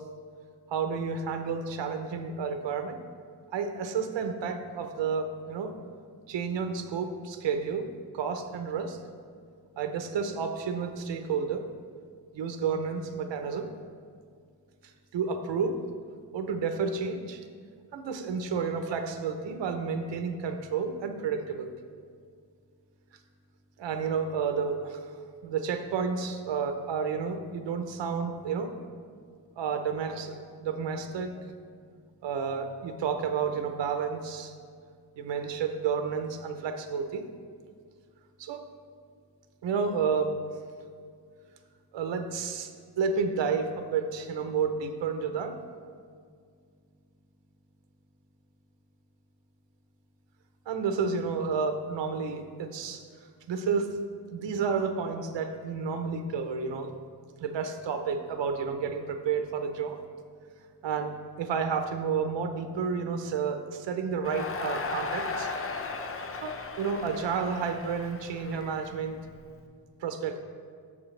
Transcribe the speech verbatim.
How do you handle challenging a requirement? I assess the impact of the you know change on scope, schedule, cost, and risk. I discuss option with stakeholder, use governance mechanism to approve or to defer change, and this ensure you know flexibility while maintaining control and predictability. And you know uh, the the checkpoints uh, are you know you don't sound you know uh, domestic domestic uh, you talk about you know balance, you mentioned governance and flexibility. So you know uh, uh, let's let me dive a bit you know more deeper into that. And this is you know uh, normally it's this is these are the points that we normally cover, you know the best topic about you know getting prepared for the job. And if I have to go more deeper, you know so setting the right uh, context. So you know agile, hybrid, and change management perspective.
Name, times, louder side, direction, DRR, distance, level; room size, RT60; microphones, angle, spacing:
voice 1, 0.7-3.0 3.5-5.7 6.3-9.0 9.8-11.7 12.3-13.7 15.1-15.8 16.3-17.4 17.9-21.7 23.8-25.1 25.4-28.7 29.6-31.3 32.2-34.5 35.2-37.2 38.4-38.6 39.6-40.3 41.9-42.7 43.0-45.6 50.7-53.0 53.5-54.0 54.3-56.9 57.4-60.0 60.8-65.5 66.4-69.2 70.0-70.4, right 5 dB, 80° right, 6 dB, 0.8 m, -31 dB
Crowd, 64.2-69.4, left 4 dB, 30° left, 0.6 m, -36 dB
11.0 x 7.2 x 3.2 m, 2.1 s
wide cardioid pair, 140°, 43 cm